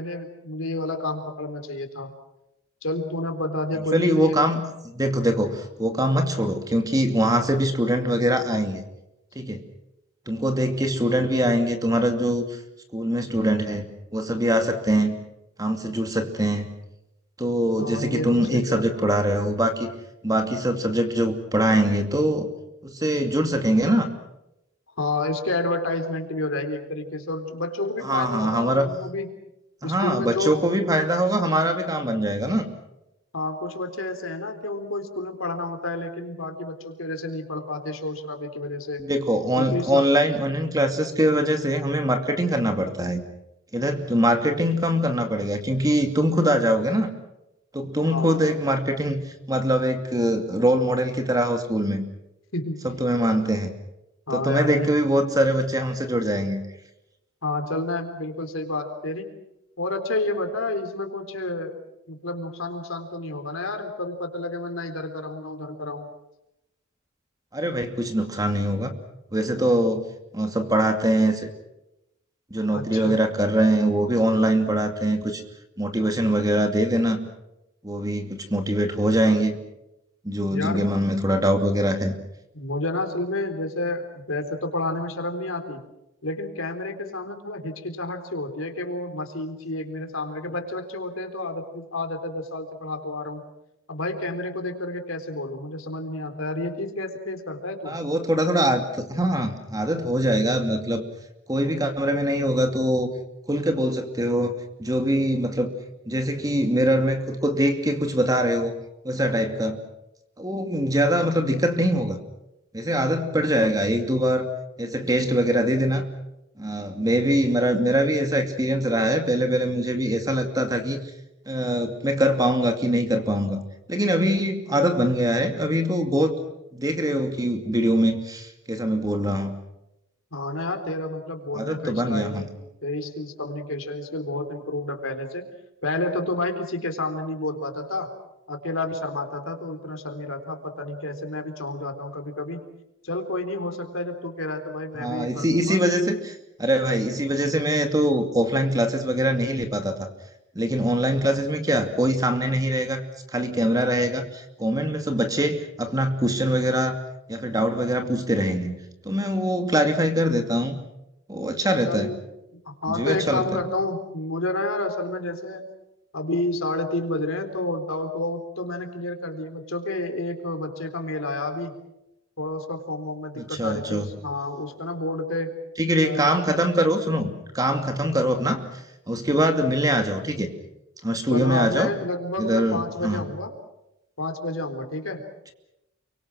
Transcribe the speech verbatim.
मुझे ये वाला काम पकड़ना चाहिए था। चल तूने बता दिया। एक्चुअली वो काम देखो देखो वो काम मत छोड़ो, क्योंकि वहां से भी स्टूडेंट वगैरह आएंगे, ठीक है। तुमको देख के स्टूडेंट भी आएंगे, तुम्हारा जो स्कूल में स्टूडेंट है वो सभी आ सकते हैं, हमसे जुड़ सकते हैं। तो जैसे कि तुम एक सब्जेक्ट पढ़ा रहे हो, बाकी बाकी सब सब्जेक्ट जो पढ़ाएंगे तो उससे जुड़ सकेंगे ना। हाँ, इसके एडवर्टाइजमेंट भी हो जाएगी एक तरीके से, और बच्चों को भी हाँ हाँ हमारा हाँ बच्चों को भी फायदा होगा, हमारा भी काम बन जाएगा ना। हाँ, कुछ बच्चे ऐसे हैं ना कि उनको स्कूल में पढ़ना होता है लेकिन बाकी बच्चों की वजह से नहीं पढ़ पाते, शोर शराबे की वजह से। देखो ऑनलाइन ऑनलाइन क्लासेस की वजह से हमें मार्केटिंग करना पड़ता है, इधर मार्केटिंग कम करना पड़ेगा क्योंकि तुम खुद आ जाओगे ना। तो तुम खुद एक मार्केटिंग मतलब एक रोल मॉडल की तरह हो स्कूल में, सब तुम्हें मानते हैं, तो तुम्हें देख के भी बहुत सारे बच्चे हमसे जुड़ जाएंगे। हाँ चलना है, बिल्कुल सही बात तेरी। और अच्छा ये बता, इसमें कुछ मतलब नुकसान नुकसान तो नहीं होगा ना यार? कभी पता लगे मैं ना इधर कर रहा हूँ ना उधर कर रहा हूँ। अरे भाई कुछ नुकसान नहीं होगा, वैसे तो सब पढ़ाते हैं ऐसे, जो नौकरी अच्छा वगैरह कर रहे हैं वो भी ऑनलाइन पढ़ाते हैं। कुछ मोटिवेशन वगैरह दे देना, वो भी कुछ मोटिवेट हो जाएंगे जो यार, जिनके मन में थोड़ा डाउट वगैरह है। मुझे ना असल में जैसे वैसे तो पढ़ाने में शर्म नहीं आती, लेकिन कैमरे के सामने थोड़ा हिचकिचाहट सी होती है कि वो मशीन सी एक मेरे सामने के बच्चे बच्चे होते हैं तो आदत आदत है, दस साल से पढ़ा तो आ रहा हूँ। अब भाई कैमरे को देख करके कैसे बोलूं, मुझे समझ नहीं आता यार, ये चीज कैसे फेस करता है तू? हाँ वो थोड़ा थोड़ा आदत, हाँ आदत हो जाएगा। मतलब कोई भी कमरे में नहीं होगा तो खुल के बोल सकते हो, जो भी मतलब जैसे कि मिरर में खुद को देख के कुछ बता रहे हो वैसा टाइप का, वो ज्यादा मतलब दिक्कत नहीं होगा। वैसे आदत पड़ जाएगा, एक दो बार ऐसे टेस्ट वगैरह दे देना। आ, मैं भी मेरा मेरा भी ऐसा एक्सपीरियंस रहा है, पहले पहले मुझे भी ऐसा लगता था कि आ, मैं कर पाऊंगा कि नहीं कर पाऊंगा, लेकिन अभी आदत बन गया है। अभी तो बहुत देख रहे हो कि वीडियो में कैसा मैं बोल रहा हूँ, हाँ ना यार, तेरा मतलब बोलने आदत का तो बन गया स्टाइल, हूँ। तेरी स्किल्स, कम्युनिकेशन स्किल बहुत इम्प्रूव्ड है पहले से। पहले तो तो भाई किसी के सामने नहीं बोल पाता था, अकेला भी शर्माता था, तो इतना शर्मीला था, पता नहीं कैसे मैं भी चौंक जाता हूँ कभी कभी। चल कोई नहीं, हो सकता है जब तू कह रहा है तो भाई मैं भी हाँ इसी इसी करूंगा। वजह से, अरे भाई इसी वजह से मैं तो ऑफलाइन क्लासेस वगैरह नहीं ले पाता था। लेकिन ऑनलाइन क्लासेस में क्या, कोई सामने नहीं रहेगा, खाली कैमरा रहेगा, कमेंट में सब बच्चे अपना क्वेश्चन वगैरह या फिर डाउट वगैरह पूछते रहेंगे, तो मैं वो क्लैरिफाई कर देता हूँ, वो अच्छा रहता चल, है, हाँ मुझे तो भी एक अच्छा काम लगता है। करता हूँ, मुझे ना यार असल में जैसे अभी साढ़े तीन बज रहे हैं तो डाउट वाउट तो मैंने क्लियर कर दिए बच्चों के। एक बच्चे का मेल आया अभी, थोड़ा उसका फॉर्म वॉर्म में दिक्कत अच्छा आ रही थी अच्छा, उस, हाँ उसका ना बोर्ड पे ठीक है ठीक है, काम अ, खत्म करो, सुनो, काम खत्म करो अपना, उसके बाद मिलने आ जाओ, ठीक है, और चल स्टूडियो में हाँ, आ मैं जाओ लगभग मैं इधर। पाँच बजे हाँ आऊँगा, पाँच बजे आऊँगा, ठीक है।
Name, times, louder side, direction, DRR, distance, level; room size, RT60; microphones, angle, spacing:
voice 1, 0.0-2.1 2.8-4.5 17.8-18.9 25.0-29.3 29.8-30.7 33.3-39.1 39.6-40.1 47.8-48.4 52.5-52.9 54.3-54.9 57.4-59.4 59.8-61.8 62.1-66.1 72.7-73.2 80.5-80.8 82.5-85.9 86.2-93.4 93.9-98.0 130.3-132.5 132.8-135.5 135.8-138.1 138.5-142.7 143.0-145.8 161.8-162.3 162.7-165.7 166.1-171.7 172.4-175.5 176.0-176.3 181.3-183.5 184.2-185.3, left 2 dB, 90° left, 6 dB, 3.9 m, -30 dB
voice 2, 3.9-4.6 4.9-8.8 9.4-9.6 10.3-12.4 12.9-13.9 14.1-15.2 15.6-16.7 17.4-19.9 20.2-22.5 22.8-24.1 28.0-28.9 29.8-32.7 39.0-43.2 43.7-47.1 47.7-52.0 52.8-53.7 54.3-56.6 67.5-68.9 69.3-70.0 70.3-71.5 72.5-75.4 75.8-77.2 77.8-79.6 80.2-82.1 97.9-101.0 101.5-103.1 103.5-104.5 104.8-105.7 106.1-108.8 109.0-109.8 110.4-112.2 112.7-114.5 114.8-116.0 116.6-121.0 121.5-123.6 123.9-126.3 126.7-129.5 131.5-132.5 145.0-149.9 150.5-153.0 153.3-157.0 157.3-158.8 159.0-160.8 161.3-162.1 163.0-163.6 173.4-174.1 175.8-178.6 179.1-180.5 181.0-181.9 182.4-183.2, equal, 20° right, 6 dB, 2.5 m, -23 dB
29.0 x 24.5 x 6.3 m, 0.88 s
head